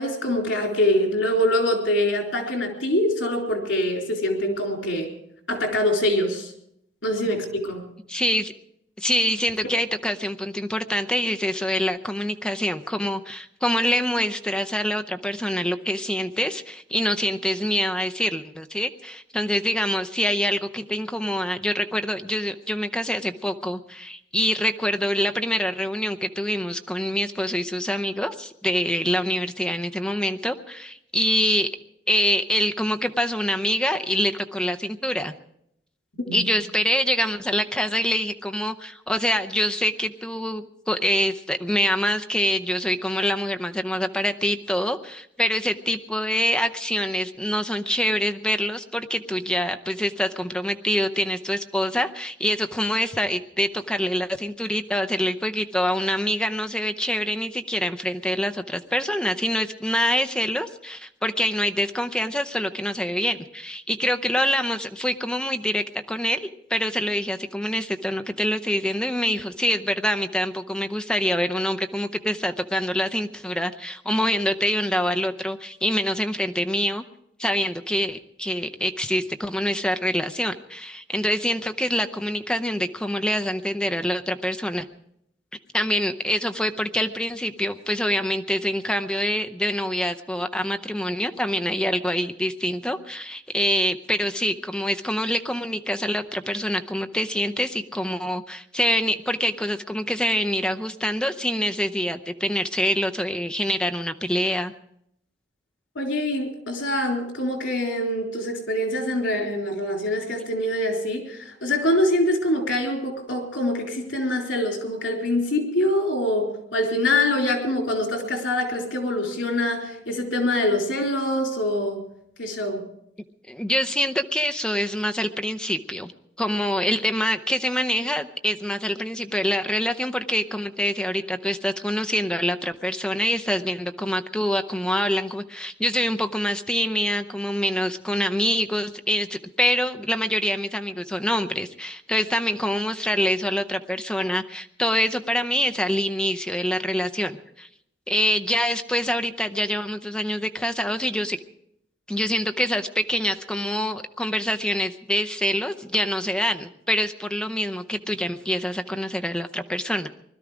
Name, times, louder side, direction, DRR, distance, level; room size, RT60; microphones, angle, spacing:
voice 1, 0.0-5.1 5.5-6.5 7.0-7.8 36.2-36.5 106.0-122.0 122.4-122.8, left 1 dB, 90° left, 1 dB, 3.9 m, -24 dB
voice 2, 8.1-8.5 9.0-31.7 32.1-35.3 36.3-77.0 77.4-84.9 85.7-104.7 123.5-126.1 126.4-147.3 147.6-147.7 148.1-151.4 152.1-160.1, equal, 5° left, 7 dB, 0.6 m, -25 dB
20.5 x 12.5 x 5.0 m, 0.75 s
head